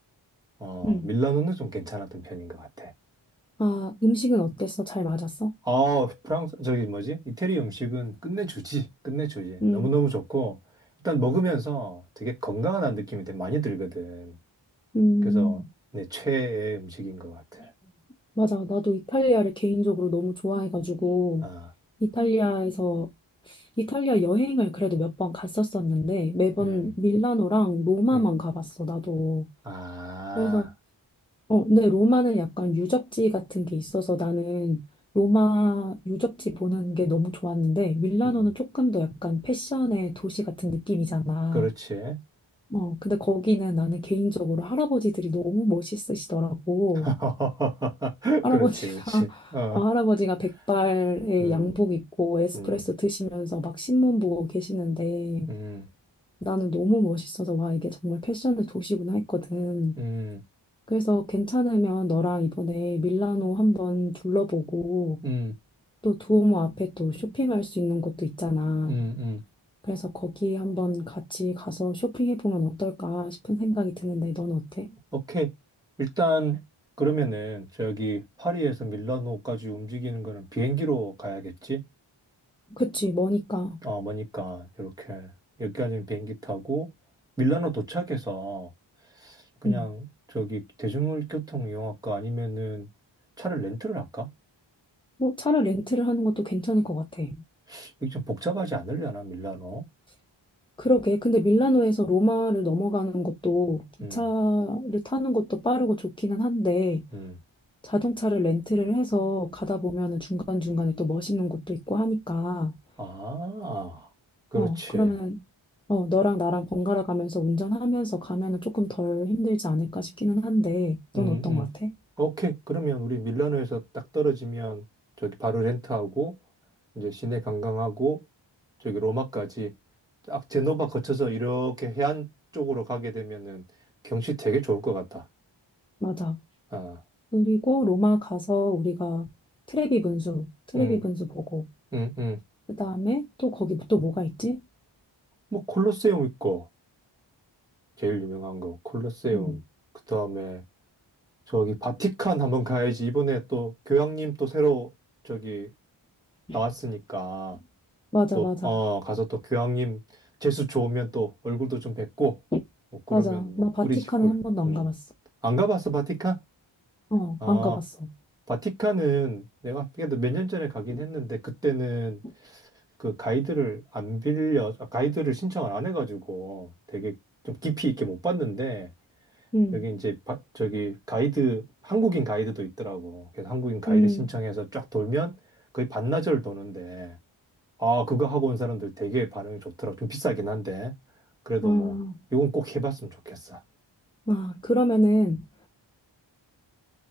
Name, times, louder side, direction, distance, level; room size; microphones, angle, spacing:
voice 1, 0.6-2.9 5.6-10.6 11.0-14.3 15.2-15.6 15.9-17.7 21.4-21.7 26.6-26.8 28.1-28.3 29.6-30.7 38.2-38.4 41.5-42.2 47.0-49.8 51.4-51.8 52.5-52.8 55.5-55.8 60.0-60.4 65.2-65.5 68.9-69.4 75.1-75.5 76.0-76.6 77.0-81.8 83.8-85.3 85.6-86.9 87.4-88.7 89.2-90.0 90.3-92.9 93.4-94.3 97.7-99.8 104.0-104.2 107.1-107.3 113.0-114.1 114.5-115.1 121.1-121.7 122.2-124.8 125.2-126.3 126.9-128.2 128.8-129.7 130.3-132.3 132.5-133.6 134.0-135.2 136.7-137.0 140.7-141.0 141.9-142.4 145.5-146.7 148.0-149.6 150.1-150.6 151.5-154.9 155.2-155.7 156.5-157.6 158.3-160.0 160.4-162.4 163.1-164.3 164.6-164.9 165.4-166.4 167.4-167.8 168.5-172.6 173.0-177.1 177.4-178.9 179.7-185.3 185.7-187.1 187.8-190.9 191.4-191.9 192.3-193.6, right 2 dB, 10° right, 1.3 m, -28 dB
voice 2, 3.6-5.5 9.6-9.9 14.9-15.6 17.6-17.7 18.4-21.5 22.0-23.1 23.5-29.5 30.3-30.7 31.5-34.8 35.1-41.7 42.7-47.1 48.4-55.5 56.4-60.0 60.9-65.2 66.0-69.0 69.8-74.9 82.8-83.8 89.6-89.9 95.2-97.3 100.8-107.1 107.8-112.8 114.6-115.4 115.9-121.9 136.0-136.4 137.3-139.3 139.7-141.7 142.7-144.6 149.3-149.6 156.5-156.6 158.1-158.8 162.5-162.6 163.1-165.0 167.1-168.1 170.9-171.0 179.5-179.8 183.9-184.3 191.6-192.1 194.3-195.4, left 1 dB, 10° left, 0.5 m, -25 dB
3.8 x 2.8 x 3.1 m
wide cardioid pair, 75°, 48 cm